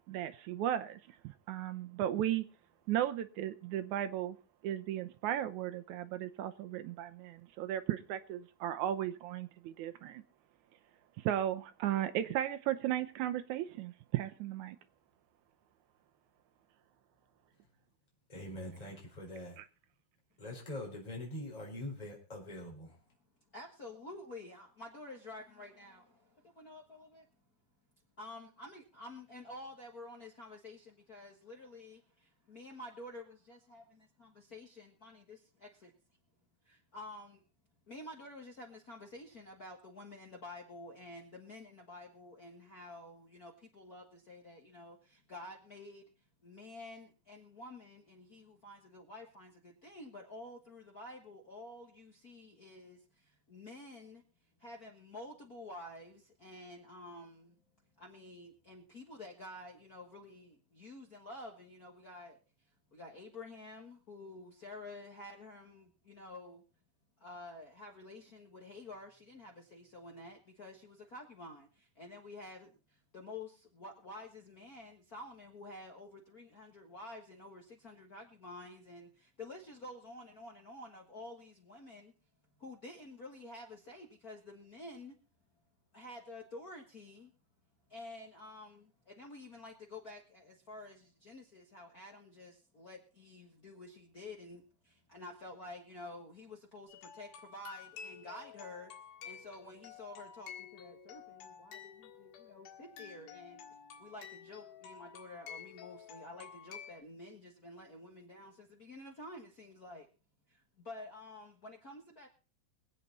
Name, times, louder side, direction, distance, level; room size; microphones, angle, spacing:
voice 1, 0.1-2.4 2.9-4.4 4.6-10.2 11.2-14.8 19.6-19.7, right 12 dB, 80° right, 1.7 m, -35 dB
voice 2, 18.3-19.6 20.4-23.0, left 1 dB, 10° left, 4.2 m, -43 dB
voice 3, 23.5-27.3 28.2-35.9 36.6-37.4 37.9-46.0 46.4-54.2 54.6-57.5 58.0-62.4 62.9-66.6 67.2-82.1 82.6-85.1 85.9-87.3 87.9-98.9 99.2-103.6 104.0-110.1 110.5-112.3, left 2 dB, 60° left, 0.9 m, -50 dB
sound 1, 96.9-107.0, left 8 dB, 80° left, 3.6 m, -51 dB
23.5 x 8.1 x 4.1 m
omnidirectional pair, 4.3 m